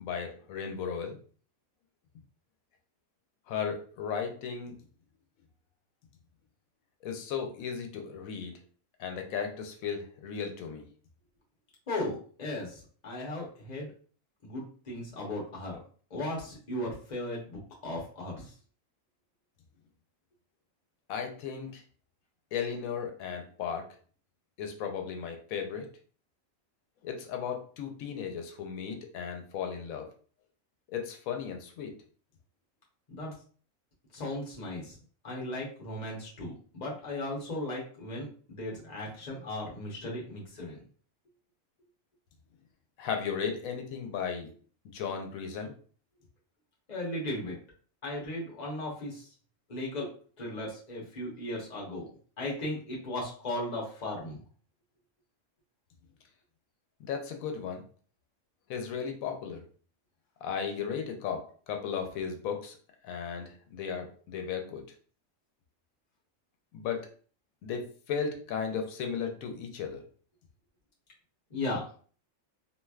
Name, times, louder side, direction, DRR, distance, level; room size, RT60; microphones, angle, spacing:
voice 1, 0.0-1.2 3.5-4.8 7.0-8.5 9.0-10.8 21.1-21.8 22.5-23.9 24.6-25.9 27.0-30.1 30.9-31.9 43.0-44.5 44.9-45.7 57.0-57.8 58.7-59.6 60.4-62.8 63.0-64.9 66.7-67.1 67.6-70.0, left 6 dB, 90° left, 4 dB, 1.0 m, -35 dB
voice 2, 11.9-13.9 14.4-15.7 16.1-18.5 33.1-33.3 34.1-35.0 35.2-40.8 46.9-47.6 48.0-49.3 49.7-50.1 50.4-52.1 52.4-54.4 71.5-71.8, left 1 dB, 35° left, -3 dB, 1.0 m, -36 dB
3.2 x 2.7 x 2.3 m, 0.43 s
omnidirectional pair, 1.4 m